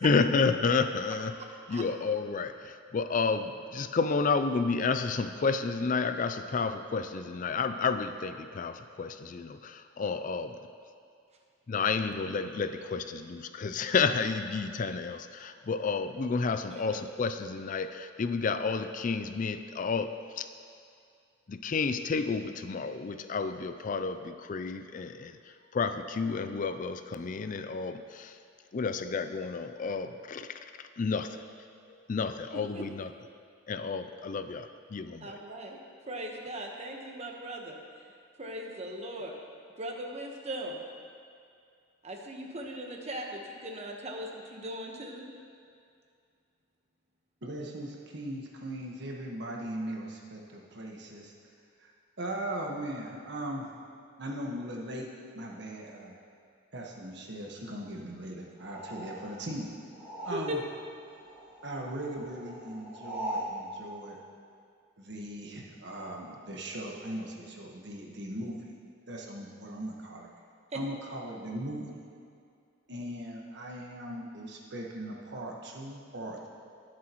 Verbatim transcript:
You are all right. Well, uh, just come on out. We're gonna be answering some questions tonight. I got some powerful questions tonight. I, I really think they're powerful questions. You know. Uh, um, no, I ain't even gonna let let the questions loose because you give you time to answer. But uh, we're gonna have some awesome questions tonight. Then we got all the Kings men, all the Kings takeover tomorrow, which I will be a part of. Big Crave and, and Prophet Q and whoever else come in. And um, what else I got going on? Uh, nothing, nothing, all the way nothing. And all, I love y'all. Yeah, my all right, praise God. Thank you, my brother. Praise the Lord, brother Wisdom. I see you put it in the chat, but you can uh, tell us what you're doing too. Blessings, kings, queens, everybody in their respective places. Oh man, um, I know I'm a little late. My bad. Uh, Pastor Michelle, she's gonna get me later. I'll tell that for the team. Um, I really, really enjoyed enjoyed the um the show. I know it's the show, the the movie. That's what I'm gonna call it. I'm gonna call it the movie, and I am expecting a part two, part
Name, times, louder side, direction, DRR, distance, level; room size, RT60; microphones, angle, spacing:
voice 1, 0.0-1.4 1.7-10.6 11.7-20.5 21.5-25.4 25.7-28.4 28.7-30.6 31.0-31.4 32.1-33.1 33.7-35.4, left 4 dB, 45° left, 10 dB, 0.4 m, -31 dB
voice 2, 35.2-35.8 36.1-37.8 38.4-39.3 39.8-40.8 42.0-45.3 60.3-60.6 70.7-70.8, right 1 dB, 35° right, 1 dB, 1.2 m, -39 dB
voice 3, 47.4-51.3 51.8-51.9 52.2-53.7 54.2-55.1 55.3-56.1 56.7-59.7 60.2-60.6 61.6-64.2 65.0-68.7 69.1-70.3 70.7-72.1 72.9-76.5, right 1 dB, 60° right, -1 dB, 1.4 m, -39 dB
sound 1, 58.6-60.8 61.1-63.6, right 1 dB, 10° right, 2.3 m, -41 dB
20.0 x 7.5 x 3.1 m, 2.4 s
head